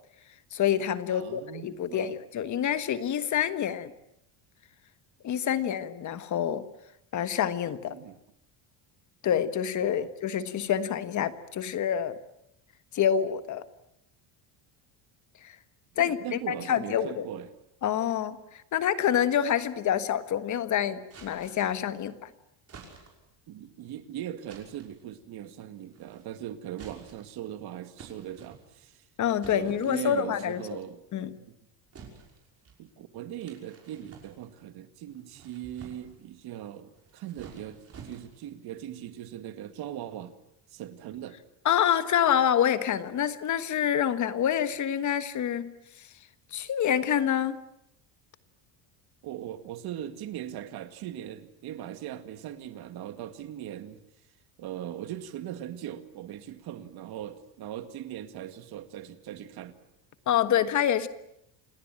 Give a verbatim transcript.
所以他们就做了一部电影，就应该是一三年，一三年，然后呃上映的。对，就是就是去宣传一下，就是街舞的，在你那边跳街舞的哦，那他可能就还是比较小众，没有在马来西亚上映吧？也也有可能是你不没有上映的啊，但是可能网上搜的话还是搜得着。嗯，对，你呃，如果因为有时搜的话还是搜，候嗯，国内的电影的话，可能近期比较看的比较就是近比较近期就是那个抓娃娃沈腾的。哦，抓娃娃我也看了，那是那是让我看，我也是应该是去年看的。我我我是今年才看，去年因为马来西亚没上映嘛，然后到今年，呃，我就存了很久，我没去碰，然后然后今年才是说再去再去看。哦，对，他也是。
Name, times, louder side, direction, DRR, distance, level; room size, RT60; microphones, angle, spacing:
voice 1, 0.5-3.9 5.2-6.7 7.1-7.9 9.2-12.1 12.9-13.6 15.4-15.5 16.0-17.3 17.8-22.1 29.2-30.6 31.1-31.4 41.6-45.7 46.5-47.6 60.3-61.1, left 9 dB, 35° left, 12 dB, 1.5 m, -27 dB
voice 2, 1.1-2.2 7.9-8.2 10.0-10.1 16.0-17.5 23.5-29.0 29.5-31.0 31.5-31.6 32.8-37.8 38.0-40.3 40.7-41.4 49.2-54.0 54.6-59.7, right 11 dB, 50° right, 10 dB, 2.2 m, -40 dB
sound 1, 21.1-22.0 22.7-23.3 24.5-25.0 25.9-26.3 26.7-27.4 28.0-28.9 29.4-30.1 30.4-30.8 31.9-32.8 33.4-34.7 35.1-36.2 37.0-38.5, right 5 dB, 30° right, 5.9 m, -50 dB
28.5 x 19.5 x 9.0 m, 0.81 s
cardioid pair, 165°, 48 cm